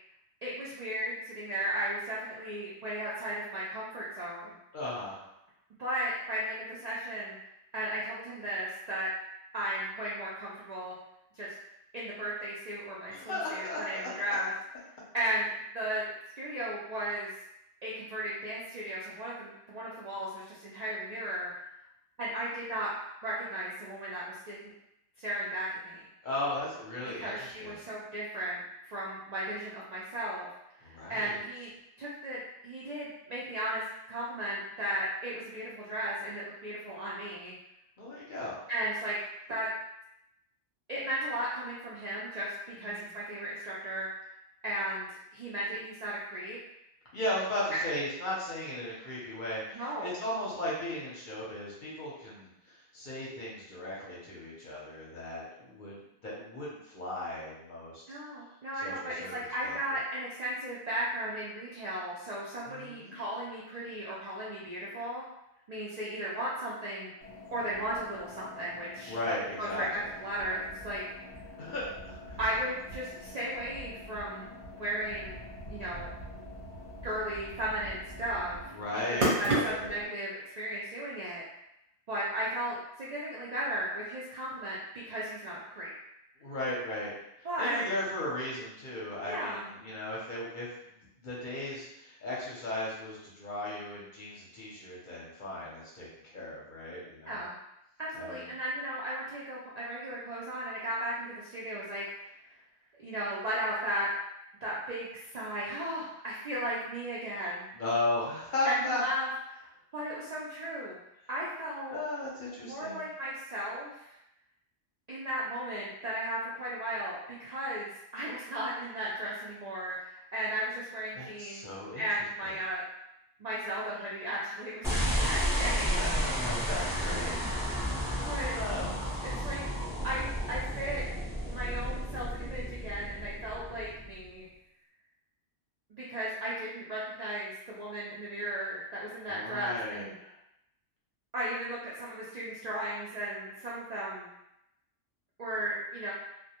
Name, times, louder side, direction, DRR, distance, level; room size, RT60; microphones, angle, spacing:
voice 1, 0.4-4.6 5.8-7.4 7.7-9.1 9.5-11.0 11.4-11.5 11.9-14.5 15.1-15.5 15.7-17.3 17.8-21.5 22.2-22.9 23.2-24.7 25.2-26.0 27.1-30.5 30.8-31.7 32.0-33.8 34.1-37.5 38.7-39.2 39.5-39.7 40.9-44.1 44.6-46.6 47.7-47.8 49.7-50.2 58.1-65.3 65.7-67.1 67.5-69.2 69.6-71.0 72.4-74.4 74.7-75.4 75.7-76.1 77.0-78.7 79.0-81.4 82.1-84.8 85.0-85.9 87.4-87.9 89.3-89.7 97.3-97.6 98.0-102.3 103.0-104.1 104.6-107.7 108.6-109.6 109.9-111.0 111.3-112.0 112.6-114.1 115.1-121.6 122.0-122.8 123.4-125.9 128.2-128.6 129.2-129.6 130.0-131.0 131.5-134.5 136.0-140.1 141.3-144.3 145.4-146.1, right 1 dB, 90° right, -7 dB, 0.3 m, -35 dB
voice 2, 4.7-5.2 13.1-14.4 26.2-27.8 30.8-31.3 38.0-38.6 42.8-43.1 47.1-56.0 56.2-58.0 58.7-59.3 59.6-59.8 62.7-63.2 69.1-69.9 71.6-72.4 78.7-79.9 86.4-87.1 87.6-90.7 91.0-97.5 98.1-98.4 107.7-109.0 111.9-113.0 121.2-122.0 122.4-122.5 126.0-127.4 128.1-128.9 139.3-140.3, left 1 dB, 50° left, -6 dB, 0.7 m, -36 dB
sound 1, 67.2-80.1, right 1 dB, 50° right, 0.7 m, -39 dB
sound 2, 124.8-134.2, equal, 5° right, 0.3 m, -32 dB
2.1 x 2.1 x 2.8 m, 0.84 s
omnidirectional pair, 1.2 m